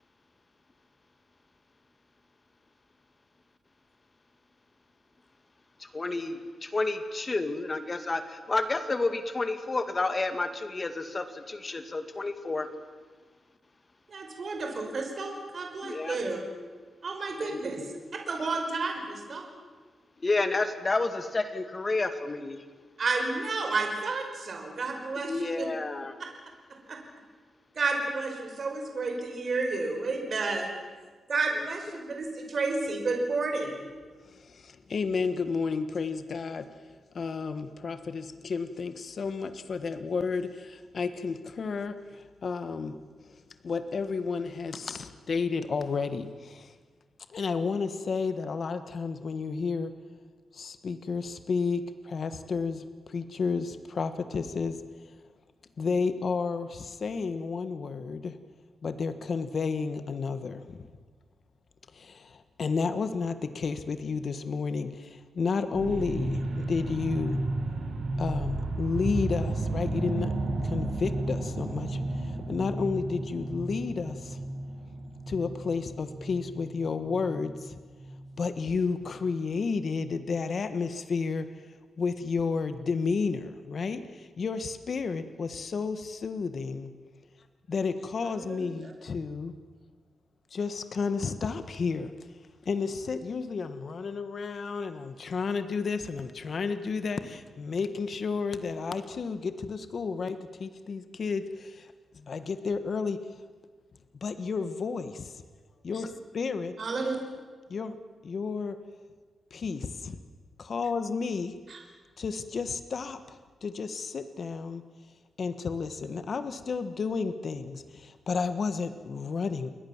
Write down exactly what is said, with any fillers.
twenty twenty-two, and I guess I, well, I guess it will be twenty-four because I'll add my two years of substitution, so twenty-four. That's wonderful, Crystal. God bless yeah. you. Oh my goodness, that's a long time, Crystal. Yeah, and that's that was a second career for me. I know, I thought so. God bless you. Yeah. God bless you. So it's great to hear you. Amen. God bless you, Minister Tracy. Good morning. Amen. Good morning. Praise God. Um, Prophetess Kim, thanks so much for that word. I concur um, what everyone has stated already. And I want to say that a lot of times when you hear speakers speak, pastors, preachers, prophetesses, they are saying one word, but they're conveying another. And that was not the case with you this morning. Not only did you um, lead us, right? You did not convict us so much, but not only did you lead us to a place of peace with your words, but you created that atmosphere with your demeanor, right? Your spirit was so soothing that it caused me to just kind of stop here and to sit. Usually I'm running around and I'm trying to do this and I'm trying to do that, making sure that I too get to the school, right, to teach these kids. I get there early. But your voice, your spirit, your your peace caused me to just stop, to just sit down and to listen. Now, I was still doing things, but I wasn't running.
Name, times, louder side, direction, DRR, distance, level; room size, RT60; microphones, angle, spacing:
voice 1, 5.8-12.7 15.8-16.2 17.4-17.6 20.2-22.6 25.2-26.1 31.5-31.7, left 3 dB, 25° left, 9 dB, 2.2 m, -30 dB
voice 2, 14.1-16.4 17.0-17.8 18.3-19.4 23.0-25.4 26.9-27.0 27.7-30.7 31.3-33.7 88.5-88.9 106.8-107.2 111.7-111.8, right 3 dB, 45° right, 3 dB, 5.3 m, -31 dB
voice 3, 34.3-36.9 37.1-43.0 43.2-43.4 43.6-46.8 47.3-49.9 50.5-54.8 55.8-58.4 58.8-60.9 61.9-67.4 68.2-70.3 70.6-74.4 75.3-77.8 78.4-81.5 82.0-86.9 87.7-89.5 90.5-92.1 92.6-103.2 104.2-105.4 105.8-106.7 107.7-108.0 108.2-108.8 109.5-110.2 110.6-111.6 112.2-114.8 115.4-119.7, left 5 dB, 50° left, 10 dB, 1.4 m, -32 dB
sound 1, 65.7-78.4 78.9-79.0, right 2 dB, 70° right, 5.9 m, -33 dB
29.5 x 21.5 x 7.3 m, 1.4 s
wide cardioid pair, 135°, 0 cm